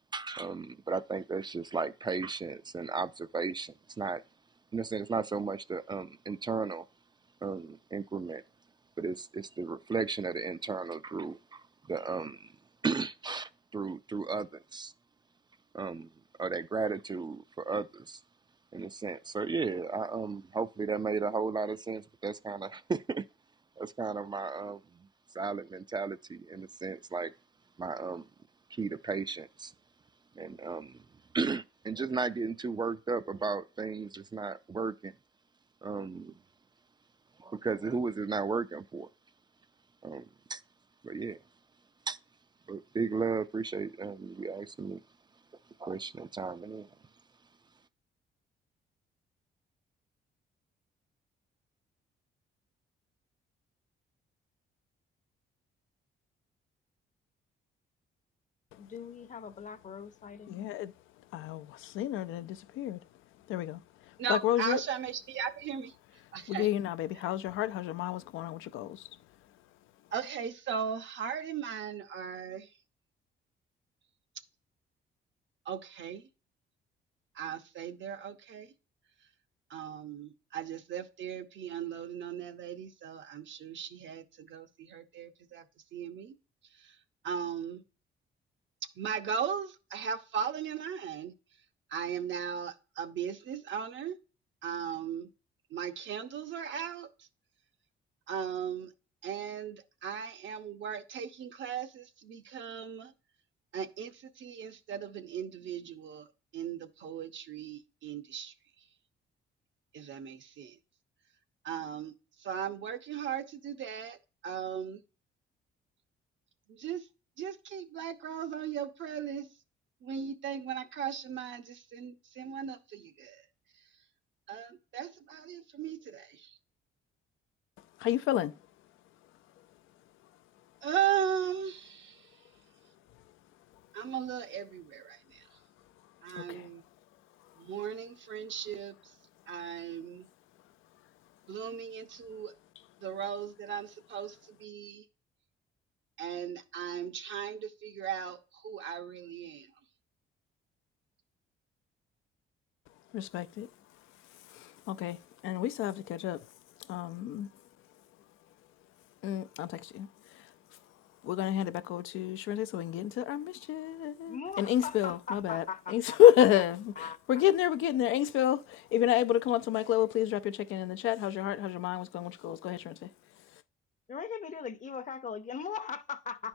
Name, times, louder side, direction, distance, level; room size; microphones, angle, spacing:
voice 1, 0.1-4.2 4.7-6.8 7.4-8.4 9.0-12.5 12.8-14.9 15.7-16.1 16.4-18.2 18.7-23.2 23.8-25.1 25.3-27.3 27.8-28.3 28.7-29.7 30.4-31.0 31.3-35.1 35.8-36.3 37.4-39.1 40.0-40.6 41.0-41.4 42.1-42.2 42.7-45.0 45.8-46.9, right 4 dB, 20° right, 0.3 m, -35 dB
voice 2, 58.8-60.7 164.3-166.2 167.0-167.4 174.1-176.5, left 6 dB, 40° left, 0.7 m, -39 dB
voice 3, 60.5-60.9 61.3-63.0 63.5-63.8 64.3-64.8 66.5-69.0 128.0-128.5 136.5-136.6 153.1-153.7 154.9-155.2 155.4-156.4 156.9-157.5 159.2-160.1 161.2-172.9, left 12 dB, 85° left, 0.4 m, -29 dB
voice 4, 64.2-65.9 66.3-66.7 70.1-72.7 75.7-76.2 77.3-78.7 79.7-85.6 85.9-86.4 86.8-87.0 87.2-87.8 89.0-91.3 91.9-94.2 94.6-95.3 95.7-97.3 98.3-98.9 99.2-103.1 103.7-106.3 106.5-108.5 109.9-110.8 111.6-112.1 112.4-114.2 114.4-115.0 116.7-117.0 117.4-119.5 120.0-123.4 124.5-126.5 130.8-132.3 133.9-135.5 136.2-136.8 137.6-138.9 139.5-140.3 141.5-142.5 143.0-145.0 146.2-149.7, right 8 dB, 70° right, 0.8 m, -37 dB
10.5 x 4.6 x 2.6 m
cardioid pair, 90°, 20 cm